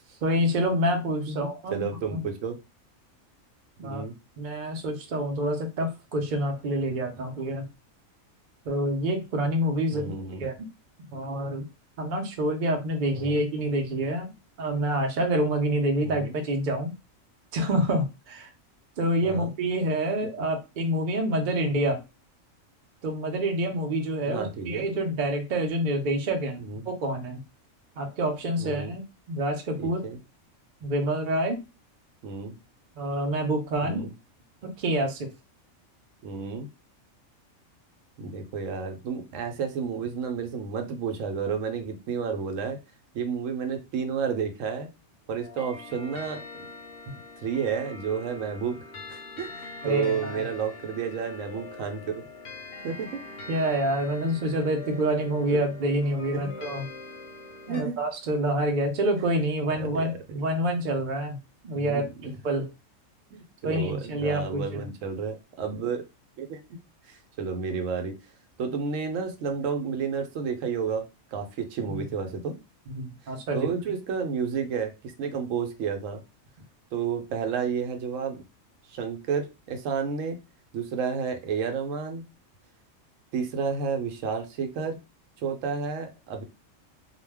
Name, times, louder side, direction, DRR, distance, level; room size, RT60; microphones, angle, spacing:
voice 1, 0.2-2.2 3.8-4.0 4.4-7.7 8.6-10.1 10.4-10.5 11.1-11.7 12.0-14.3 14.6-16.9 17.5-18.5 19.0-22.0 23.0-27.4 28.0-29.0 29.3-30.0 30.8-31.6 33.0-34.0 34.8-35.3 49.8-50.5 53.5-56.9 57.7-61.4 61.6-62.7 63.6-64.9 71.9-72.0 72.9-73.7, right 1 dB, 50° right, 5 dB, 0.6 m, -27 dB
voice 2, 1.3-2.6 3.8-4.1 9.9-10.4 13.1-13.4 16.0-16.3 19.2-19.5 24.2-24.9 26.6-26.9 28.6-28.9 29.8-30.2 32.2-32.6 33.8-34.1 36.2-36.7 38.2-42.8 43.1-44.9 45.3-46.4 47.4-48.8 49.1-52.2 52.8-53.2 55.5-55.6 56.3-56.6 57.7-58.0 59.8-60.4 61.7-62.3 63.3-66.0 66.4-66.6 67.1-68.2 68.6-71.1 71.3-72.6 73.5-76.2 76.9-78.4 78.9-80.4 80.7-82.2 83.3-85.0 85.4-86.4, right 6 dB, 75° right, 5 dB, 0.9 m, -31 dB
sound 1, 45.4-57.8, left 3 dB, 60° left, 0.8 m, -43 dB
2.3 x 2.1 x 3.3 m, 0.27 s
omnidirectional pair, 1.4 m